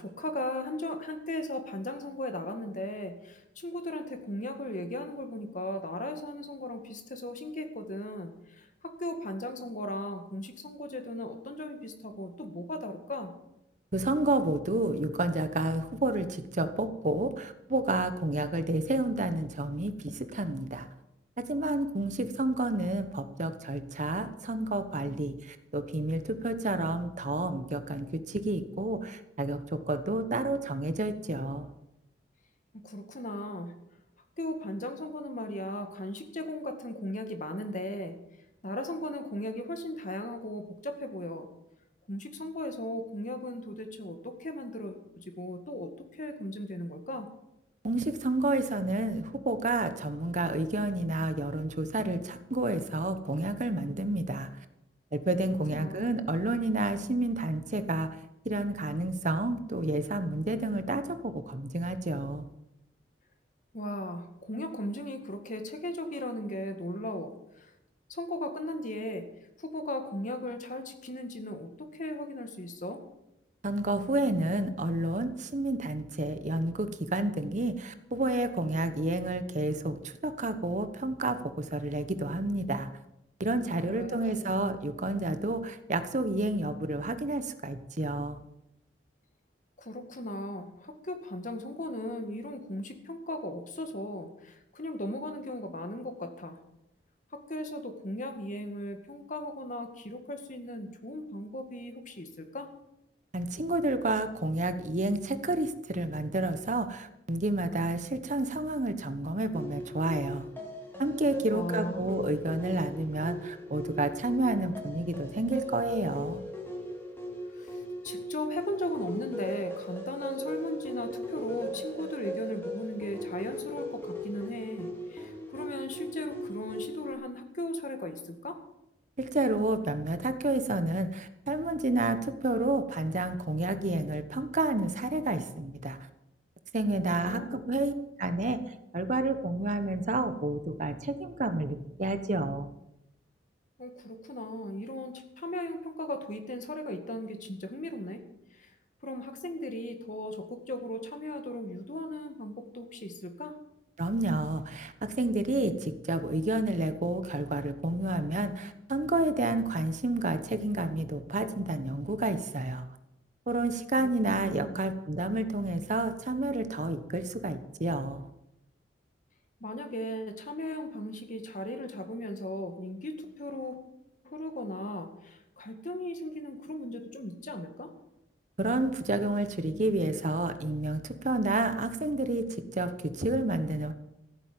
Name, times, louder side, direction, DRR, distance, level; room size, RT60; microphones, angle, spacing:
voice 1, 0.0-13.3 25.1-25.2 32.8-33.7 34.4-38.2 38.6-41.5 42.1-45.9 46.2-47.3 55.5-56.1 63.7-67.7 68.1-69.3 69.6-73.0 83.8-84.5 89.8-96.6 97.3-102.7 111.5-112.2 117.5-128.6 136.9-137.6 143.8-148.2 148.6-148.7 149.0-153.5 164.0-164.8 169.6-173.8 174.2-177.9, left 1 dB, 45° left, 7 dB, 2.0 m, -37 dB
voice 2, 13.9-20.9 21.4-31.7 47.8-54.5 55.1-58.1 58.4-62.4 73.6-82.9 83.4-88.4 103.3-110.5 111.0-116.4 129.2-136.0 136.7-137.9 138.2-138.6 138.9-142.7 154.0-162.8 163.5-168.3 178.6-182.4 182.8-183.9, right 2 dB, 45° right, 11 dB, 1.1 m, -30 dB
sound 1, 109.5-127.1, equal, 10° left, 2.9 m, -39 dB
15.0 x 9.0 x 8.6 m, 0.84 s
head